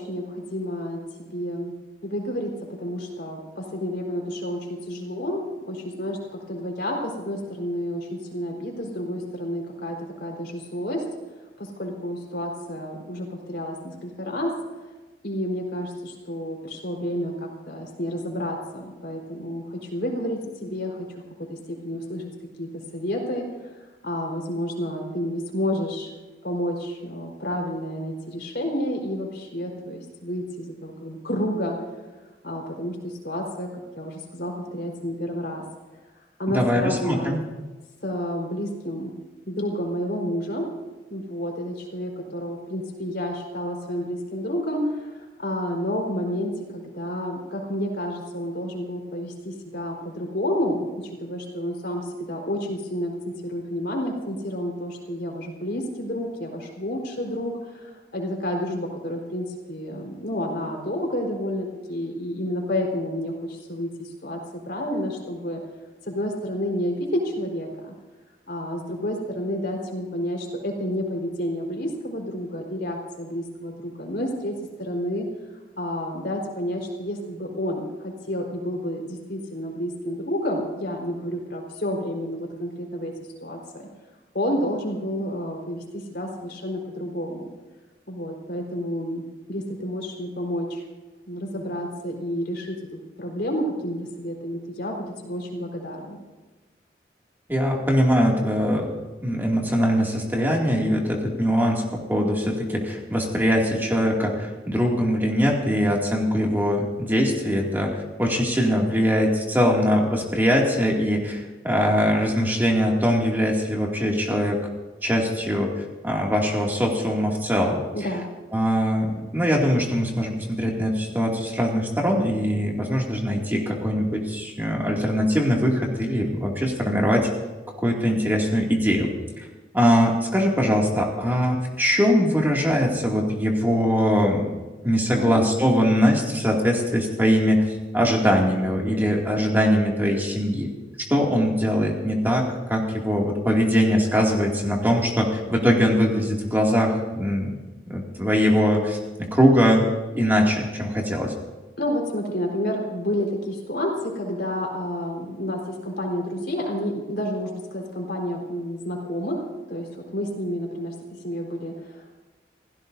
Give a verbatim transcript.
очень необходимо тебе выговориться, потому что в последнее время на душе очень тяжело, очень, знаешь, что как-то двояко. С одной стороны, очень сильная обида, с другой стороны, какая-то такая даже злость, поскольку ситуация уже повторялась несколько раз, и мне кажется, что пришло время как-то с ней разобраться. Поэтому хочу выговориться тебе, хочу в какой-то степени услышать какие-то советы. А, возможно, ты мне сможешь помочь правильно найти решение и вообще, то есть выйти из этого как бы круга, а, потому что ситуация, как я уже сказала, повторяется не первый раз. Она Давай рассмотрим. С близким другом моего мужа. Вот, это человек, которого, в принципе, я считала своим близким другом, а, но в моменте, когда, как мне кажется, он должен был повести себя по-другому, учитывая, что он сам всегда очень сильно акцентирует внимание, акцентировал на то, что я ваш близкий друг, я ваш лучший друг. Это такая дружба, которая, в принципе, ну, она долгая довольно-таки, и именно поэтому мне хочется выйти из ситуации правильно, чтобы, с одной стороны, не обидеть человека, а с другой стороны, дать ему понять, что это не поведение близкого друга и реакция близкого друга, но и с третьей стороны а, дать понять, что если бы он хотел и был бы действительно близким другом, я не говорю про все время, вот конкретно в этой ситуации, он должен был а, повести себя совершенно по-другому. Вот, поэтому, если ты можешь мне помочь разобраться и решить эту проблему какими-то советами, то я буду тебе очень благодарна. Я понимаю твое эмоциональное состояние и вот этот нюанс по поводу все-таки восприятия человека другом или нет, и оценку его действий. Это очень сильно влияет в целом на восприятие и э, размышления о том, является ли вообще человек частью э, вашего социума в целом. Yeah. Но я думаю, что мы сможем посмотреть на эту ситуацию с разных сторон и, возможно, даже найти какой-нибудь альтернативный выход или вообще сформировать какую-то интересную идею. А, скажи, пожалуйста, а в чем выражается вот его несогласованность в соответствии с твоими ожиданиями или ожиданиями твоей семьи? Что он делает не так, как его вот поведение сказывается на том, что в итоге он выглядит в глазах твоего круга иначе, чем хотелось? Ну вот смотри, например, были такие ситуации, когда э, у нас есть компания друзей, они, даже можно сказать, компания знакомых, то есть вот мы с ними, например, с этой семьей были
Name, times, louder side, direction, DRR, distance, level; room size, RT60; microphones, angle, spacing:
voice 1, 0.0-1.7 2.0-11.0 11.6-14.5 15.2-21.2 21.5-22.3 22.6-26.1 26.4-31.8 32.4-33.7 34.0-35.6 36.4-37.3 38.0-39.1 39.5-40.7 41.1-65.6 66.1-67.9 68.5-75.3 75.8-83.1 83.4-83.9 84.3-87.5 88.1-89.2 89.5-90.8 91.3-96.2 117.9-118.3 135.1-135.3 151.8-160.9 161.2-162.2, equal, 65° left, 0 dB, 4.4 m, -30 dB
voice 2, 36.5-37.4 97.5-98.9 99.2-114.6 115.0-115.7 116.0-117.8 118.5-127.3 127.8-129.1 129.4-129.5 129.7-134.5 134.8-137.7 137.9-140.7 141.1-147.6 147.9-149.0 149.3-149.9 150.1-151.3, equal, 10° right, -2 dB, 2.5 m, -22 dB
28.0 x 16.5 x 2.7 m, 1.2 s
head